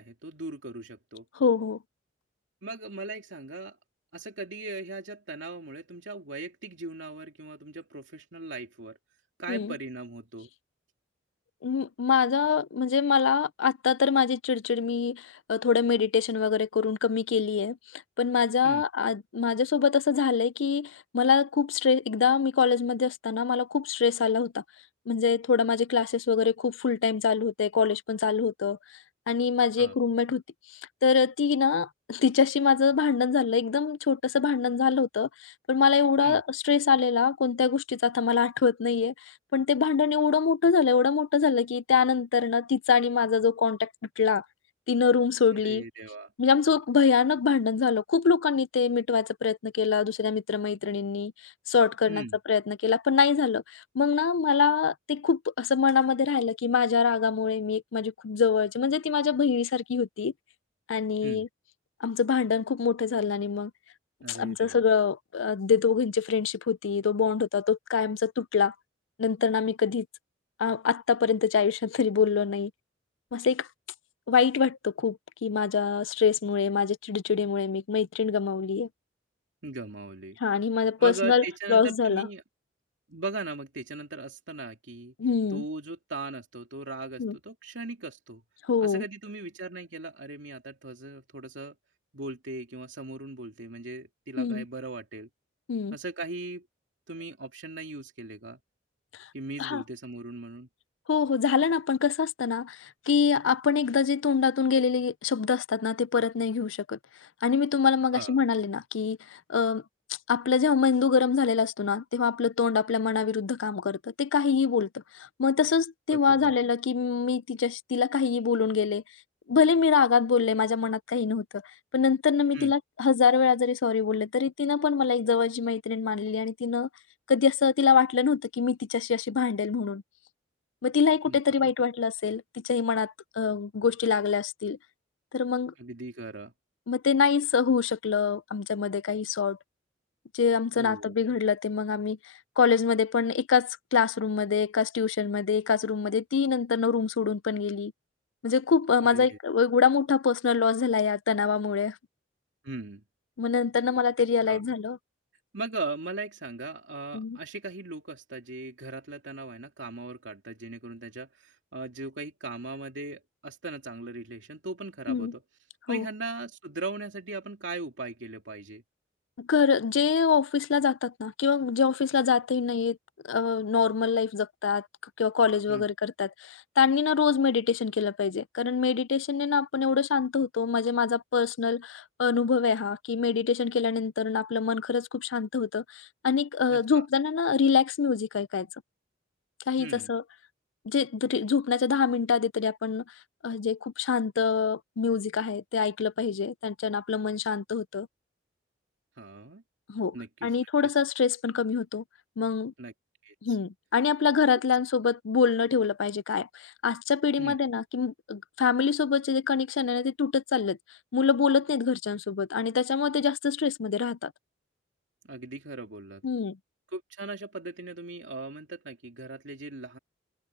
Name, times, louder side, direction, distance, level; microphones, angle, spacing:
voice 1, 0.0-1.3 2.6-3.8 4.1-9.0 9.4-10.5 18.6-18.8 29.8-29.9 36.2-36.4 45.6-46.3 52.1-52.4 61.2-61.5 64.2-64.8 79.6-80.4 81.0-82.4 83.1-85.1 85.5-88.4 88.8-91.8 92.1-95.3 95.9-96.6 97.1-98.6 99.3-100.7 108.1-108.3 116.1-116.5 122.5-122.7 131.3-131.7 135.8-136.5 140.7-141.1 149.1-149.4 152.6-153.0 153.8-153.9 154.5-154.6 155.5-165.4 165.9-168.8 175.7-175.8 186.7-187.0 189.8-190.1 199.2-199.6 200.1-200.6 202.8-202.9 203.2-203.6 207.4-207.6 215.3-216.2 216.9-220.0, right 3 dB, 75° right, 2.6 m, -38 dB
voice 2, 1.4-1.8 9.5-9.7 11.6-24.6 25.1-28.8 29.3-30.4 31.0-39.1 39.5-43.9 44.2-44.4 44.9-45.8 46.4-51.3 51.7-60.3 60.9-61.5 62.0-63.7 64.3-68.7 69.2-70.1 70.6-72.7 73.3-73.7 74.3-78.9 80.4-82.3 85.2-85.6 87.2-87.4 88.7-89.0 94.4-94.6 95.7-96.0 99.6-99.8 101.1-107.0 107.4-109.8 110.3-119.0 119.5-121.5 121.9-126.9 127.3-130.0 130.8-134.8 135.3-135.7 136.9-139.6 140.3-142.2 142.6-147.9 148.4-152.0 153.4-155.0 157.1-157.4 165.1-165.3 165.9-166.1 169.4-173.0 173.2-174.9 175.2-188.7 189.7-190.2 190.9-193.0 193.4-198.1 199.9-200.1 200.4-202.0 202.4-202.7 203.4-206.5 206.8-210.8 211.1-214.3 216.2-216.6, left 6 dB, 85° left, 0.5 m, -25 dB
head